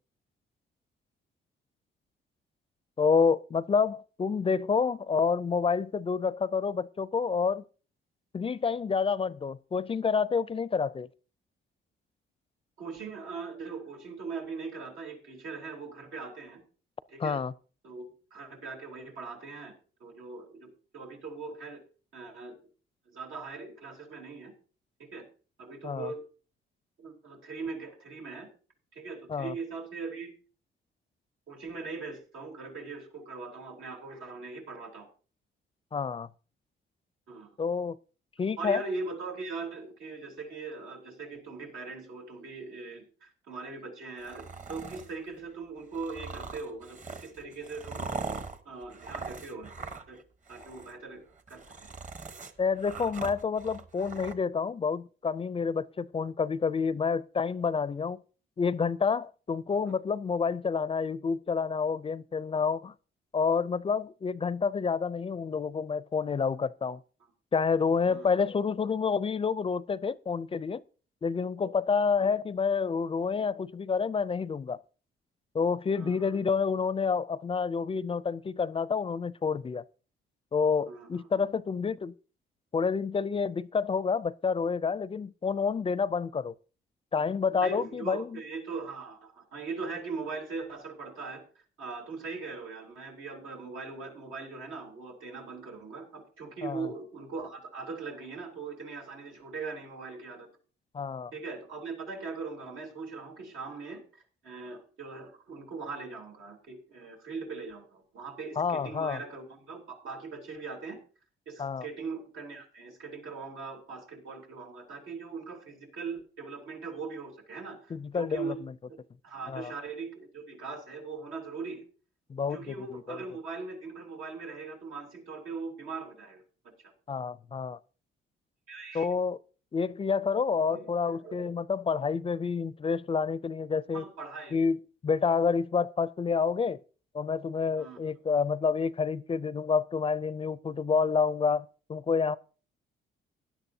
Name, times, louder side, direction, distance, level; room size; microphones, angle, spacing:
voice 1, 3.0-7.6 8.3-11.1 17.2-17.5 25.8-26.1 29.3-29.5 35.9-36.3 37.6-38.0 38.4-38.8 52.6-58.2 58.6-62.9 63.3-67.0 67.5-70.8 71.2-74.8 75.5-79.8 80.5-82.1 82.7-86.5 87.1-88.4 96.6-96.9 100.9-101.3 108.6-109.2 111.6-111.8 117.9-118.7 119.5-119.7 122.3-123.2 127.1-127.8 128.9-129.4 129.7-134.0 134.5-136.8 137.1-142.4, left 5 dB, 30° left, 0.4 m, -28 dB
voice 2, 12.8-16.6 17.1-17.4 17.8-18.0 18.3-19.7 20.0-21.8 22.1-22.6 23.0-24.5 25.0-25.2 25.6-26.2 27.0-28.5 28.9-30.3 31.5-35.1 37.3-37.5 38.6-48.3 48.6-50.2 50.5-51.9 68.1-68.4 72.2-72.3 75.9-76.4 80.9-81.3 87.5-91.4 91.8-100.5 101.3-111.0 111.4-118.6 119.2-121.8 122.5-126.4 126.8-126.9 128.7-129.1 130.7-131.5 133.9-134.5 137.8-138.0, right 4 dB, 90° right, 3.4 m, -40 dB
sound 1, 44.2-45.1 45.9-50.2 50.5-50.9 51.4-54.3, right 4 dB, 40° right, 1.2 m, -41 dB
16.0 x 10.5 x 2.7 m
cardioid pair, 90°, 20 cm